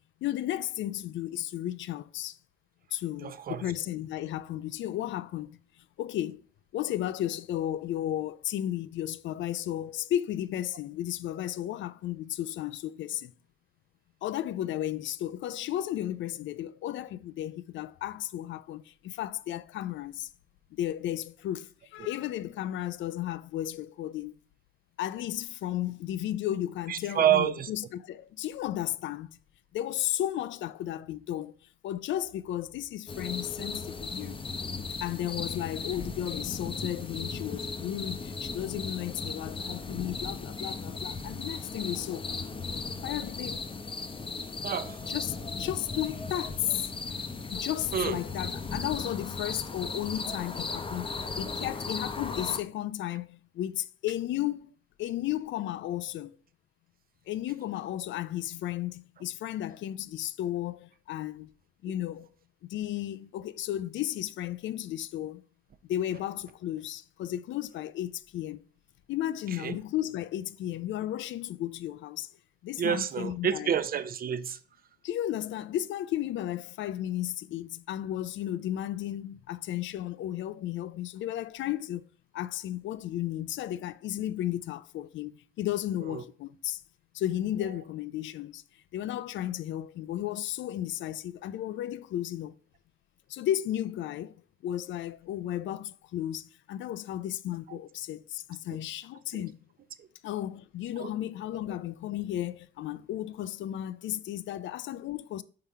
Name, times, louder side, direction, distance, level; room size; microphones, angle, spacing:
voice 1, 0.2-2.4 2.9-5.6 6.0-6.4 6.7-13.3 14.2-20.3 20.7-24.3 25.0-29.4 29.7-31.5 31.8-34.4 35.0-42.3 43.0-43.7 45.1-46.9 47.5-54.7 55.0-56.4 57.3-61.5 61.8-62.3 62.7-65.4 65.9-68.6 69.1-72.3 72.6-73.7 75.0-82.0 82.3-86.8 87.1-88.6 88.9-92.5 93.3-94.4 94.6-99.6 100.2-105.4, left 12 dB, 70° left, 0.4 m, -34 dB
voice 2, 3.2-3.6 26.9-27.7 44.6-45.0 47.9-48.2 69.6-69.8 72.8-74.6 86.1-86.2 97.7-97.8 99.3-99.4 100.0-100.1 101.0-101.1, right 9 dB, 45° right, 0.6 m, -28 dB
sound 1, 33.1-52.6, left 4 dB, 25° left, 0.7 m, -36 dB
5.4 x 3.8 x 4.6 m
cardioid pair, 90°, 20 cm